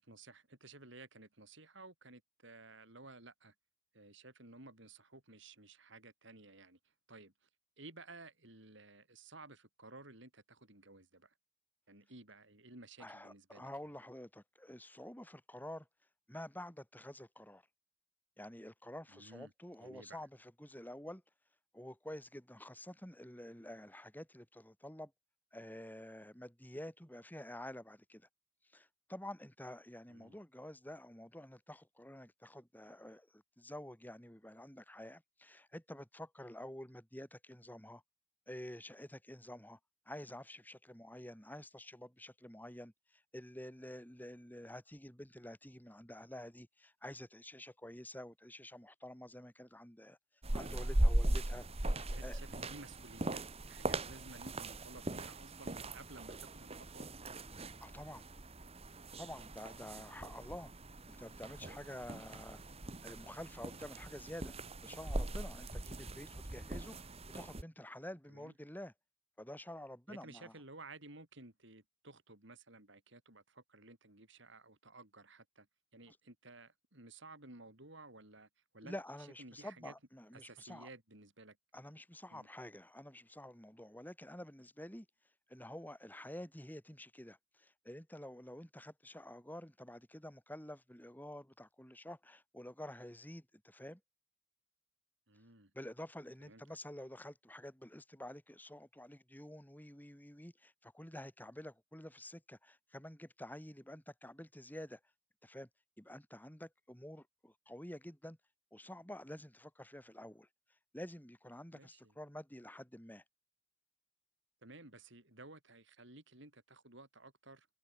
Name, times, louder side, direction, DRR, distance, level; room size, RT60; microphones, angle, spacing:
voice 1, 0.0-3.5 3.9-6.8 7.1-7.5 7.8-11.3 11.9-13.9 19.1-19.5 19.8-20.3 30.1-30.4 52.1-53.4 53.7-57.1 68.3-68.5 70.1-75.7 75.9-78.5 78.7-78.9 79.4-79.9 80.3-81.6 82.3-82.5 95.3-95.7 96.4-96.6 111.7-112.1 114.6-117.7, right 2 dB, 60° right, 5.5 m, -55 dB
voice 2, 13.0-15.9 16.3-17.6 18.4-21.2 21.7-25.1 25.5-28.3 28.7-38.0 38.5-39.8 40.1-50.2 50.5-51.7 51.9-52.4 57.6-58.3 59.2-60.7 61.1-62.6 63.0-64.5 64.8-68.9 69.4-70.5 76.1-76.2 78.8-80.9 81.7-85.1 85.5-94.0 95.7-105.0 105.4-105.7 106.0-108.4 108.7-110.5 110.9-113.2, left 1 dB, 10° left, 4.5 m, -49 dB
sound 1, 50.4-67.6, right 1 dB, 30° right, 1.6 m, -39 dB
open air
head